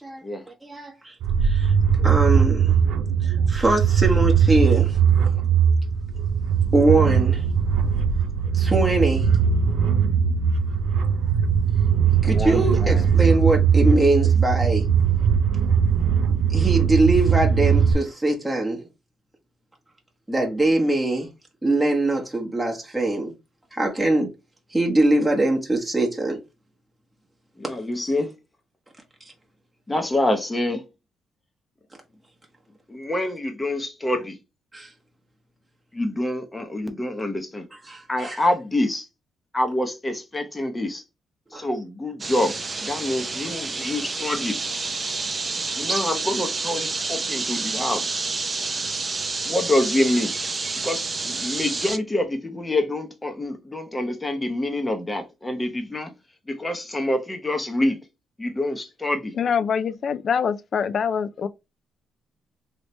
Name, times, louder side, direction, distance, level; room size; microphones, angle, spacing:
voice 1, 0.6-1.1 1.4-1.7 2.0-2.7 3.2-5.0 6.7-7.4 8.5-9.3 12.2-14.8 16.5-18.8 20.3-21.3 21.6-23.3 23.7-24.3 24.7-26.4 34.7-34.9 37.9-38.4 41.5-41.7, right 2 dB, 10° right, 1.0 m, -22 dB
sound 1, 1.2-17.9, right 7 dB, 80° right, 0.4 m, -20 dB
voice 2, 12.3-13.1 27.6-28.3 29.9-30.8 32.9-34.4 35.9-37.7 38.1-39.1 39.5-41.0 41.5-44.6 45.8-48.1 49.4-50.3 50.8-56.1 56.5-58.0 58.4-59.3, left 1 dB, 15° left, 0.8 m, -26 dB
sound 2, 42.2-52.0, right 3 dB, 30° right, 0.6 m, -29 dB
voice 3, 59.4-61.5, left 7 dB, 55° left, 0.4 m, -24 dB
3.1 x 2.8 x 3.1 m
cardioid pair, 90°, 0 cm